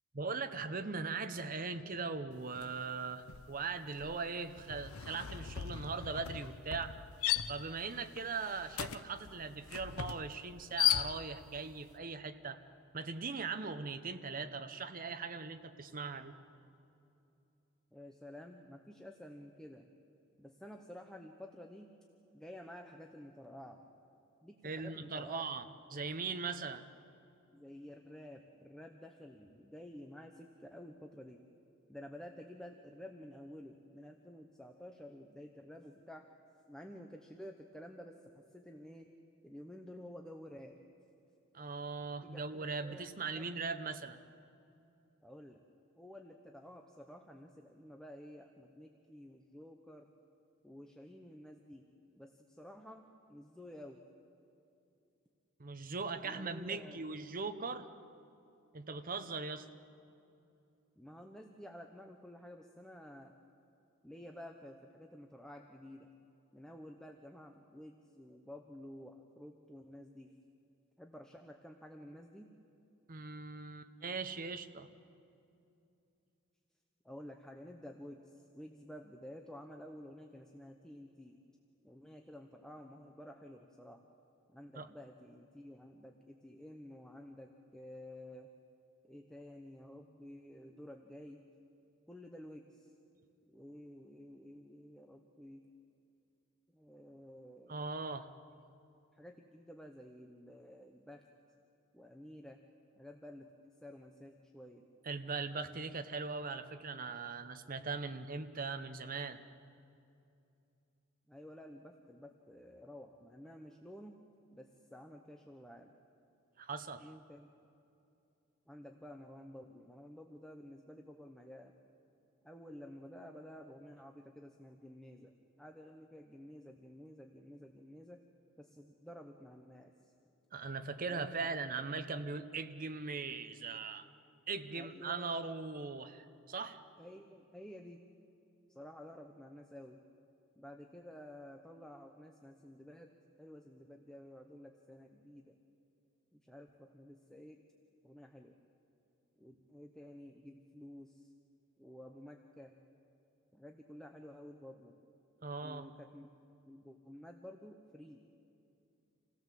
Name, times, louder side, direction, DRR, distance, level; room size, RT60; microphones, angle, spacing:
voice 1, 0.1-7.0 7.5-12.6 12.9-16.3 24.6-26.9 41.5-44.2 55.6-57.9 58.7-59.7 73.1-74.9 84.8-84.9 97.7-98.3 105.0-109.4 116.6-117.1 130.5-134.1 134.5-136.8 155.4-155.9, right 4 dB, 40° right, 9 dB, 0.9 m, -40 dB
sound 1, 2.6-2.8 3.1-11.6, left 11 dB, 85° left, 0.7 m, -37 dB
voice 2, 17.9-19.9 20.4-21.9 22.3-23.8 24.4-25.5 27.5-31.4 31.9-36.3 36.7-39.1 39.4-40.8 42.2-43.5 45.2-45.6 46.0-50.1 50.6-51.9 52.1-54.0 56.2-57.1 61.0-63.4 64.0-66.1 66.5-70.3 71.0-72.5 77.0-81.4 81.8-84.0 84.5-88.5 89.0-91.4 92.1-92.9 93.4-95.7 96.7-97.8 99.1-101.2 101.9-102.6 103.0-103.5 103.8-104.9 111.3-114.2 114.5-115.9 117.0-117.5 118.7-121.7 122.4-125.3 125.6-128.2 128.6-130.1 131.0-131.5 134.7-135.3 137.0-138.0 138.7-140.0 140.6-145.5 146.3-147.6 148.0-148.6 149.4-151.3 151.8-152.8 153.5-154.9 155.6-156.4 156.7-158.4, left 1 dB, 5° left, 3 dB, 0.9 m, -52 dB
27.0 x 17.0 x 7.5 m, 2.6 s
head